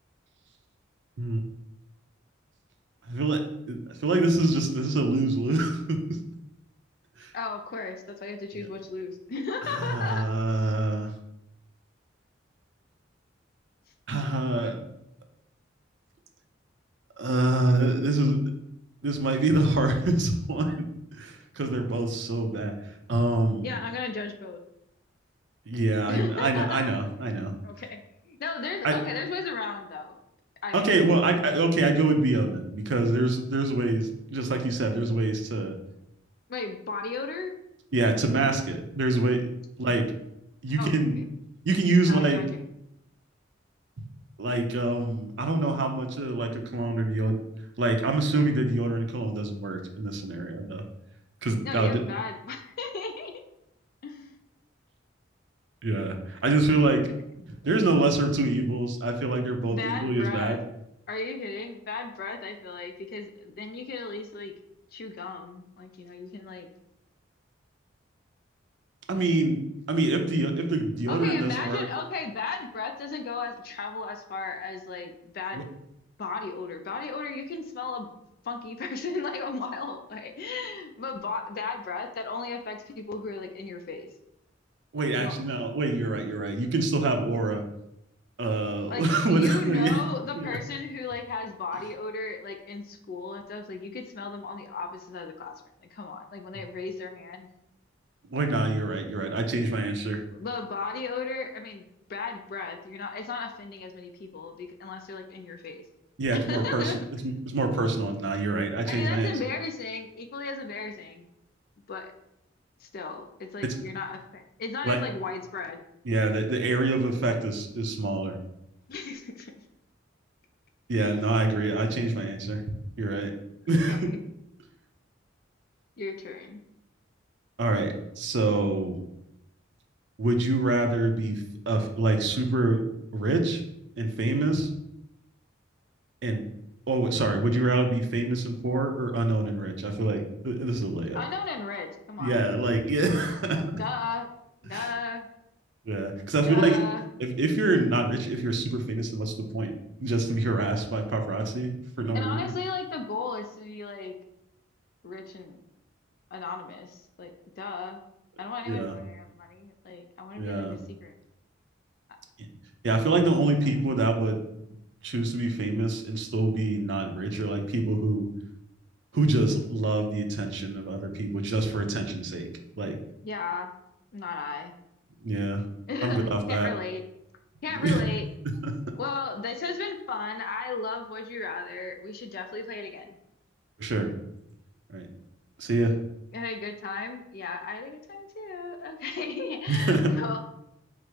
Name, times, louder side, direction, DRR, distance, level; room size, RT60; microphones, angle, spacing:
voice 1, 3.1-6.2 7.2-7.3 8.6-8.7 9.7-11.1 14.1-14.8 17.2-18.4 19.0-22.8 23.1-23.7 25.7-27.5 28.8-29.0 30.7-35.8 37.9-39.5 39.8-40.1 40.6-41.2 41.6-42.4 44.4-47.4 47.8-50.8 51.4-52.0 55.8-57.1 57.6-60.6 69.1-69.6 69.9-71.8 75.5-75.6 84.9-87.6 88.4-90.0 90.4-90.5 98.3-100.2 106.2-109.3 113.6-113.8 114.8-115.0 116.1-118.4 120.9-122.6 123.0-123.3 123.7-124.1 127.6-129.0 130.2-132.8 133.1-133.6 134.0-134.7 136.2-136.4 136.9-141.2 142.2-143.7 144.7-144.9 145.9-146.8 147.2-149.7 150.0-151.7 152.0-152.5 158.7-159.0 160.4-160.8 162.8-164.4 165.0-168.3 169.1-172.5 172.8-173.0 175.2-175.7 176.0-176.7 177.7-178.0 178.4-179.0 183.8-184.1 184.9-185.1 185.6-186.0 189.7-190.2, right 2 dB, 65° right, 6 dB, 0.5 m, -26 dB
voice 2, 7.3-10.8 14.1-14.2 23.6-24.6 26.1-27.2 27.6-30.2 30.6-30.9 36.5-37.5 40.7-40.9 42.1-42.5 51.6-53.4 54.0-54.4 57.0-57.1 59.7-60.6 61.1-64.5 64.9-66.7 71.1-75.6 76.2-78.1 78.4-84.1 85.1-85.4 88.9-95.6 95.9-97.5 100.3-105.8 106.3-107.0 108.9-111.3 111.9-112.1 112.8-115.8 118.9-119.5 121.0-121.5 123.7-124.2 126.0-126.6 141.1-142.3 143.7-144.3 144.6-145.3 146.5-147.0 152.1-154.1 155.0-155.6 156.3-158.0 158.4-161.1 173.2-173.7 174.1-174.7 175.9-177.0 177.6-178.2 179.0-183.1 186.3-190.4, left 4 dB, 50° left, 5 dB, 0.4 m, -35 dB
4.7 x 2.0 x 4.5 m, 0.79 s
head